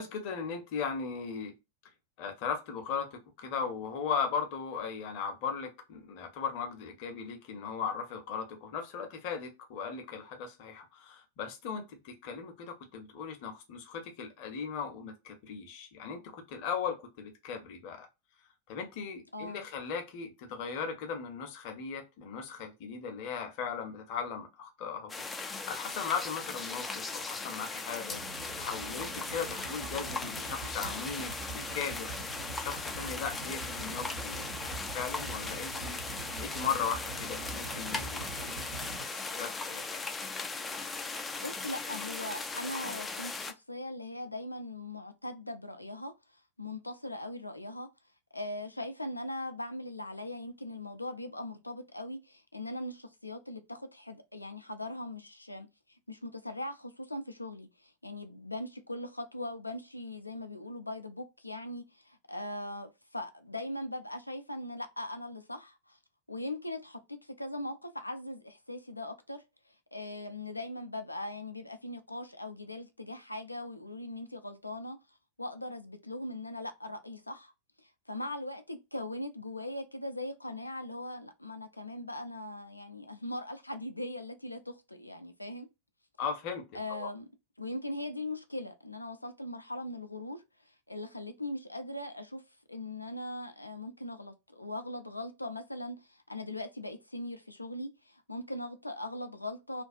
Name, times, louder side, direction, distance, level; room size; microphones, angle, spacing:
voice 1, 0.0-1.5 2.2-18.1 18.7-25.1 25.4-32.1 32.5-36.0 36.4-38.6 39.1-40.0 86.2-87.1, left 6 dB, 45° left, 0.7 m, -38 dB
voice 2, 19.3-19.7 41.4-46.1 46.6-47.9 48.3-55.7 56.1-66.0 66.3-69.4 69.9-75.0 75.4-77.5 77.8-85.7 86.7-87.3 87.6-92.4 92.7-99.8, left 1 dB, 85° left, 0.4 m, -40 dB
sound 1, 25.1-43.5, left 3 dB, 15° left, 0.3 m, -38 dB
sound 2, 28.1-39.1, right 5 dB, 60° right, 0.6 m, -44 dB
2.5 x 2.3 x 2.3 m
figure-of-eight pair, 90°, 0 cm